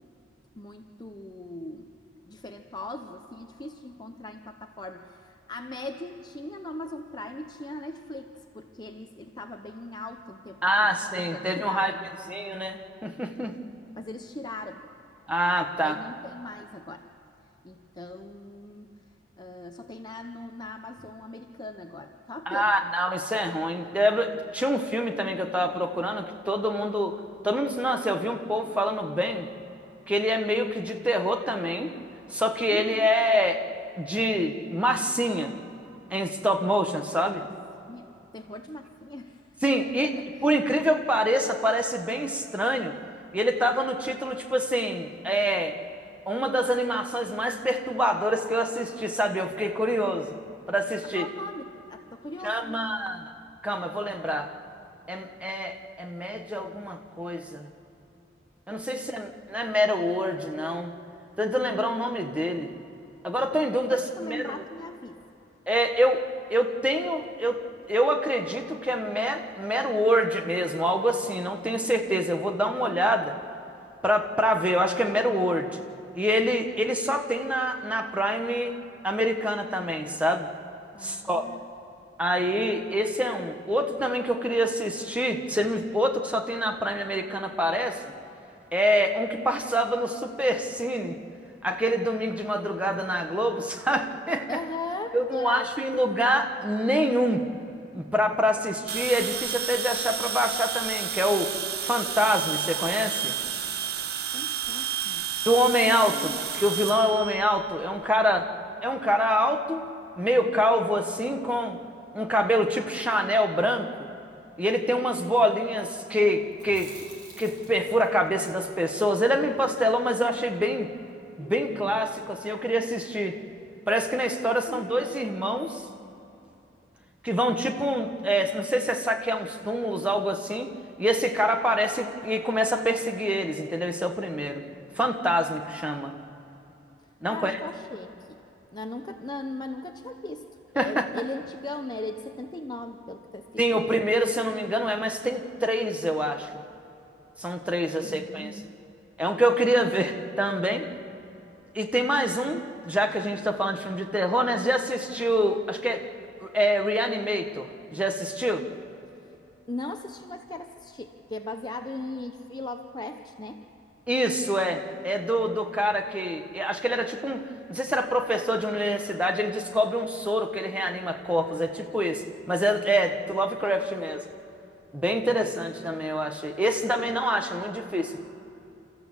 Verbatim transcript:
muito diferentosos, assim, é difícil de encontrar em plataforma. A média tinha no Amazon Prime e tinha na Netflix, porque ele, ele tava bem em alta um tempo. Ah, sim, teve um hypezinho, né? Mas eles tiraram. Ah, tá. Aí não tem mais agora. Então, uh, só tem na, no, na Amazon americana agora. Tá, ah, não, isso é ruim. Débora, tinha um filme também que eu tava procurando que todo mundo... Todo mundo, nossa, eu vi um povo falando bem, que ele é meio que de terror também, só que ele é de massinha em stop motion, sabe? Terror de massinha? Sim, e por incrível que pareça, parece bem estranho. E ele tava no título, tipo assim, é uma das animações mais perturbadoras que eu assisti, sabe? Eu fiquei curioso para assistir. Tô curioso. Chama... Calma, eu vou lembrar. É, é, é média alguma coisa. Eu não sei se é, não é Metal World, não. Tô tentando lembrar o nome dele. Agora eu tô em dúvida se Metal... É, eu, eu tenho... Eu, eu acredito que é Metal World mesmo, algo assim. Não tenho certeza. Eu vou dar uma olhada pra, pra ver. Eu acho que é Metal World. E ele, ele só tem na, na Prime americana também, sabe? Só. Aí, esse é um. Outro também que eu queria assistir, outro que só tem na Prime americana, parece, é um que passava no Supercine, aquele domingo de madrugada na Globo, sabe? Uhum. Eu não acho em lugar nenhum pra, pra assistir, é difícil até de achar pra baixar também, que é o Fantasma, você conhece? Do Homem Alto, que o vilão é o Homem Alto, é um cara, é um cara alto, meio calvo assim, com um cabelo tipo Chanel branco, e ele tem umas bolinhas que, que, que perfura a cabeça das pessoas. Ele é meio pastelão, mas eu achei bem, bem clássico, assim, eu queria assistir. Parece que na história são dois irmãos que vão tipo, é, não sei se é saquear uns túmulos, algo assim, e esse cara aparece e começa a perseguir eles, entendeu? Esse é o primeiro. Fantasma que chama. Não conhece? Eu achei aqui. Eu nunca, não, mas nunca tinha visto. Ele é antigão, né? Ele é de setenta e nove, pelo que tá escrito. Sim, o primeiro, se eu não me engano, é, mas tem três, eu acho. São três a sequência. É um que eu queria ver também. E tem mais um, já que a gente tá falando de filme de terror, né? Já assistiu, acho que é, é Reanimator. Já assistiu? Não assisti, mas quero assistir. Que é baseado em Lovecraft, né? Isso, é, é do, do cara que, acho que ele era tipo um, não sei se era professor de universidade, ele descobre um soro que ele reanima corpos, é tipo isso, mas é, é do Lovecraft mesmo, bem interessante também eu achei. Esse também não acho, é muito difícil.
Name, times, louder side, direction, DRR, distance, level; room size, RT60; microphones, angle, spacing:
voice 1, 0.6-1.9 2.3-12.0 14.0-14.9 15.8-17.1 17.6-18.9 19.4-22.7 23.8-24.0 32.7-33.1 37.3-37.5 37.8-38.1 38.3-39.4 39.8-40.6 51.1-52.8 58.9-59.1 63.9-65.2 76.7-76.9 80.9-81.6 94.5-96.0 104.3-105.2 105.8-106.4 124.4-125.2 125.4-125.6 137.3-138.4 138.7-140.4 140.7-143.7 148.0-148.6 159.7-163.6, left 2 dB, 25° left, 6 dB, 0.8 m, -39 dB
voice 2, 10.6-11.9 12.3-13.5 15.3-16.0 22.5-27.2 27.4-29.5 30.1-31.9 32.3-33.6 34.0-35.5 36.1-37.4 39.6-40.1 40.4-43.0 43.3-45.8 46.3-50.3 50.7-51.2 52.4-53.3 53.6-54.5 55.1-57.7 58.7-60.9 61.4-62.7 63.2-64.6 65.7-66.2 66.5-67.6 67.9-73.3 74.0-75.7 76.1-78.8 79.0-80.5 81.0-81.4 82.2-88.1 88.7-91.2 91.6-94.6 95.1-97.4 97.9-101.5 101.8-103.3 105.4-108.5 108.8-109.8 110.2-111.8 112.1-114.1 114.6-116.9 117.4-120.9 121.4-123.4 123.9-125.8 127.2-134.7 135.0-136.2 137.2-137.6 140.8-141.0 143.6-146.5 147.4-148.5 149.2-150.9 151.7-156.0 156.4-158.7 164.1-167.4 167.7-174.2 174.9-178.2, equal, 10° right, 4 dB, 1.2 m, -26 dB
sound 1, 98.9-108.1, right 10 dB, 60° right, 0.8 m, -31 dB
Chewing mastication, 116.5-120.7 121.0-121.1 121.4-122.1, right 1 dB, 25° right, 3.5 m, -48 dB
28.5 x 14.5 x 7.3 m, 3.0 s
head